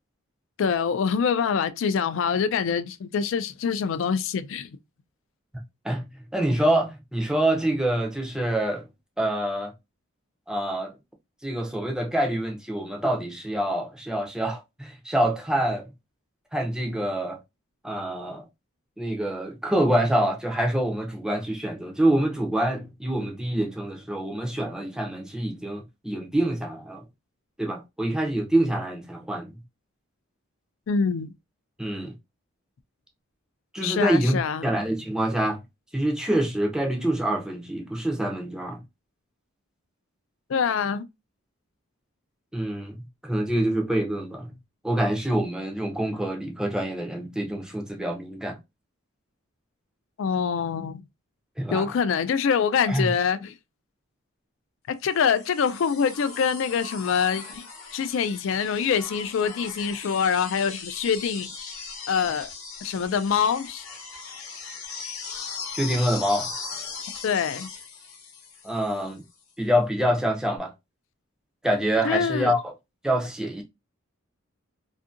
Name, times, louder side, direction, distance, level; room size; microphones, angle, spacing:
voice 1, 0.6-4.7 30.9-31.3 33.8-34.7 40.5-41.0 50.2-51.0 51.7-53.5 54.9-57.6 57.9-61.5 62.1-62.5 62.8-63.8 67.2-67.7 72.0-72.5, left 6 dB, 65° left, 0.3 m, -25 dB
voice 2, 5.8-8.8 9.2-9.7 10.5-10.9 11.4-15.9 16.5-17.4 17.8-18.5 19.0-27.0 27.6-29.5 31.8-32.1 33.7-35.6 35.9-38.8 42.5-43.0 43.2-44.6 44.8-48.6 51.6-51.9 52.9-53.1 65.7-66.5 68.6-69.2 69.6-70.7 71.6-72.7 73.0-73.6, right 1 dB, 5° right, 0.5 m, -26 dB
sound 1, 55.1-69.1 70.6-70.7, left 5 dB, 80° left, 0.9 m, -39 dB
2.6 x 2.5 x 2.4 m
head